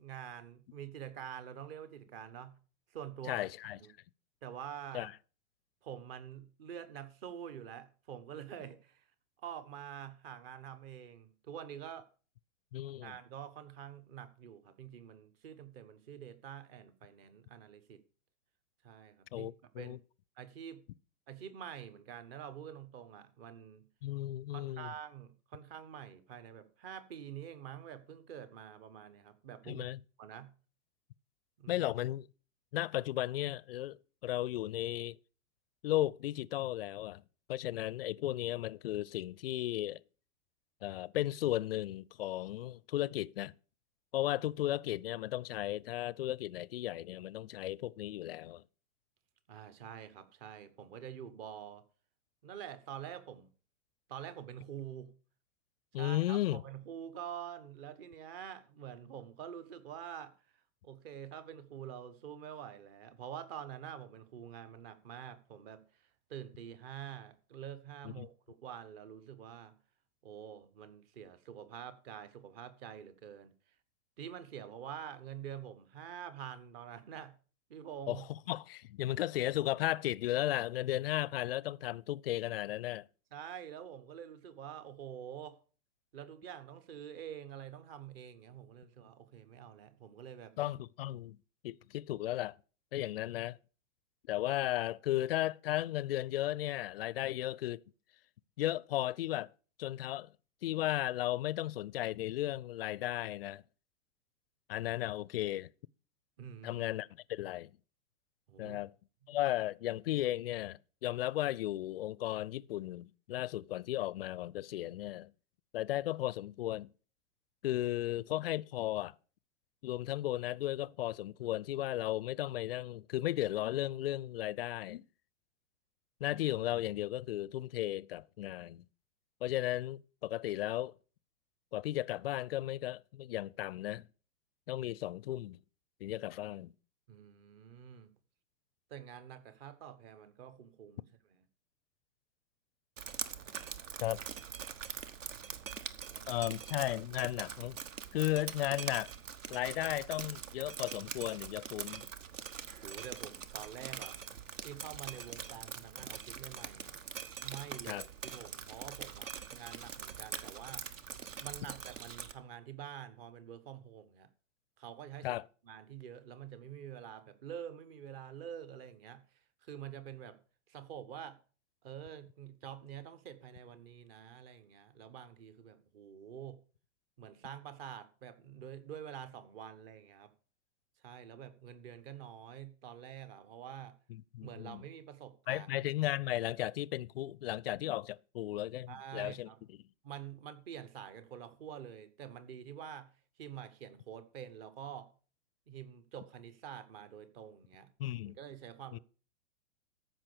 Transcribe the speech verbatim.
งานมีจิตรการ เราต้องเรียกว่าจิตรการเนาะ ส่วนตัใวช่ ผม ๆ แต่ว่าๆ ใช่ ผมมันเลือดนักสู้อยู่แล้ว ผมก็ เลย ออกมาหางานทำเอง ทุกวันนี้ก็ อืงานม ก็ค่อนข้างหนักอยู่ครับ จริง ๆ มันชื่อเต็ม ๆ มันชื่อ Data and Finance Analysis ใช่ครับ โอจริง ๆ เป็น้ อาชีพ อาชีพใหม่เหมือนกัน ถ้าเราพูดกันตรง ๆ อะ มันอืค่อนข้าม ง ๆ ค่อนข้างใหม่ ภายในแบบ ห้า ปีนี้เองมั้ง แบบเพิ่งเกิดมา ประมาณเนี้ยครับ แบบใชพุ่ง ไหม? อะนะ อืไม่หรอก ม มัน ณ ปัจจุบันเนี่ย ร เราอยู่ในโลกดิจิทัลแล้วอะ เพราะฉะนั้นไอ้พวกเนี้ยมันคือสิ่งที่ เอ่อ เป็นส่วนหนึ่งของธุรกิจนะ เพราะว่าทุกธุรกิจเนี่ยมันต้องใช้ ถ้าธุรกิจไหนที่ใหญ่เนี่ย มันต้องใช้พวกนี้อยู่แล้วอะ อา ใช่ครับ ใช่ ผมก็จะอยู่ บ. นั่นแหละ ตอนแรกผม ตอนแรกผมเป็นครู อใืช่ครับ ผมเป็ม นครูก่อน แล้วทีเนี้ยเหมือนผมก็รู้สึกว่า โอเค ถ้าเป็นครูเราสู้ไม่ไหวแล้ว เพราะว่าตอนนั้นน่ะผมเป็นครูงานมันหนักมาก ผมแบบตื่นตี ห้า เลิก ห้า โมงอือฮึ ทุกวัน แล้วรู้สึกว่า โอ้ มันเสียสุขภาพกาย สุขภาพใจเหลือเกิน ที่มันเสียเพราะว่าเงินเดือนผม ห้าพัน ตอน นั้นน่ะ พี่พงษ์ โอ้โฮ เดี๋ยวมันก็เสียสุขภาพจิตอยู่แล้วล่ะ เงินเดือน ห้าพัน แล้วต้องทำทุ่มเทขนาดนั้นน่ะ ใช่ แล้วผมก็เลยรู้สึกว่า โอ้โฮ แล้วทุกอย่างต้องซื้อเอง อะไรต้องทำเอง อย่างเงี้ย ผมก็เลยรู้สึกว่า โอเค ไม่เอาแล้ว ผมก็เลยแบบ ต้อง ถูกต้อง คิด คิดถูกแล้วล่ะ ถ้าอย่างนั้นนะ แต่ว่าคือถ้า ถ้าเงินเดือนเยอะเนี่ย รายได้เยอะ คือเยอะพอที่แบบจนเท้า ที่ว่าเราไม่ต้องสนใจในเรื่องรายได้นะ อันนั้นน่ะโอเค อืทำงานหนักม ไม่เป็นไร โอ้โนะครับ ฮ เพราะว่าอย่างพี่เองเนี่ย ยอมรับว่าอยู่องค์กรญี่ปุ่นล่าสุดก่อนที่ออกมา ก่อนเกษียณเนี่ย รายได้ก็พอสมควร คือเขาให้พออะ รวมทั้งโบนัสด้วย ก็พอสมควรที่ว่าเราไม่ต้องไปนั่ง คือไม่เดือดร้อนเรื่อง เรื่องรายได้ หน้าที่ของเราอย่างเดียวก็คือทุ่มเทกับงาน เพราะฉะนั้นปกติแล้ว กว่าพี่จะกลับบ้านก็ไม่ ก็ อย่างต่ำนะ ต้องมี สอง ทุ่มถึงจะกลับบ้าน อืม แต่งานหนัก แต่ค่าตอบแทนมันก็คุ้ม ๆ ใช่ไหม? ครับ เอ่อ ใช่ งานหนักเนาะ คืองานหนัก รายได้ต้องเยอะพอสมควรถึงจะคุ้ม โอ้โฮ แต่ผมตอนแรกอะที่เข้ามาในวงการพนักงานออฟฟิศใหม่ ๆ ไม่เลครัยบ พี่ผม เพราะว่าผมอะงานหนักเหมือนกัน แต่ว่ามันหนักแบบมันทำงานที่บ้าน พอมัน work from home อย่างเงี้ย เขาก็จะให้ครเราับ ทำงานที่เยอะ แล้วมันจะไม่มีเวลาแบบเริ่ม ไม่มีเวลาเลิก อะไรอย่างเงี้ย คือมันจะเป็นแบบ สโกป ว่า เออ อือ จ็อบเนี้ยต้องเสร็จภายในวันนี้นะ อะไรอย่างเงี้ย แล้วบางทีคือแบบ โอ้โฮ เหมือนสร้างปราสาทแบบด้วย ด้วยเวลา สอง วัน อะไรอย่างเงี้ยครับ ใช่ แล้วแบบเงินเดือนก็น้อยตอนแรกอะ เพราะว่าอืเหมือนเราม ไม่มีประสบๆ ๆ หมกาย รหมายถึงงานใหม่หลังจากที่เป็นครู หลังจากที่ออกจากครูแล้วได้ ใช่แล้วใช่ไหม? ครับ มัน มันเปลี่ยนสายกันคนละขั้วเลย แต่มันดีที่ว่าฮิมอะเขียนโคดเป็น แล้วก็ฮิมจบคณิตศาสตร์มาโดยตรง อย่างเงี้ย อืม มันก็เลยใช้ความ อือ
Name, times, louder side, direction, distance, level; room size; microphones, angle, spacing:
voice 1, 0.0-2.6 2.9-3.4 3.7-3.9 4.4-5.1 5.8-9.0 9.4-12.1 13.0-18.0 18.8-19.5 19.8-20.0 20.4-20.8 21.3-23.9 24.5-29.9 30.2-30.5 31.6-31.9 49.5-51.8 52.4-53.5 54.1-55.1 56.0-60.3 60.8-69.8 70.2-73.5 74.2-77.3 77.7-78.2 83.3-85.6 86.1-90.6 106.4-106.8 108.5-108.8 137.1-138.1 138.9-141.1 145.3-146.4 152.8-154.2 154.6-156.9 157.4-160.8 161.2-164.3 164.8-165.4 165.6-169.2 169.6-170.4 170.7-171.4 171.8-176.6 177.2-180.3 181.0-184.0 184.4-185.7 188.9-189.6 190.0-193.1 193.4-195.1 195.7-197.9 198.2-199.0, right 9 dB, 45° right, 1.5 m, -47 dB
voice 2, 3.3-3.8 4.9-5.1 12.7-13.1 19.3-20.0 24.0-24.9 29.7-30.0 31.7-32.3 32.7-35.2 35.8-37.2 37.5-40.0 40.8-43.5 44.1-48.6 55.9-56.6 68.0-68.3 78.1-83.1 90.6-91.4 91.6-92.6 92.9-93.6 94.3-97.8 98.6-99.5 99.8-100.3 100.6-103.6 104.7-105.7 106.6-107.7 108.6-109.0 109.3-115.3 115.7-116.9 117.6-119.1 119.8-125.0 126.2-128.8 129.4-130.9 131.7-134.1 134.7-135.6 136.0-136.7 144.0-144.2 146.3-147.8 148.1-149.1 149.5-152.1 157.9-158.0 165.2-165.4 184.1-184.8 185.5-189.5 198.0-198.4 198.9-199.0, left 14 dB, 45° left, 0.4 m, -35 dB
Drip, 143.0-162.3, right 7 dB, 65° right, 1.2 m, -43 dB
14.0 x 5.6 x 6.8 m
figure-of-eight pair, 110°, 41 cm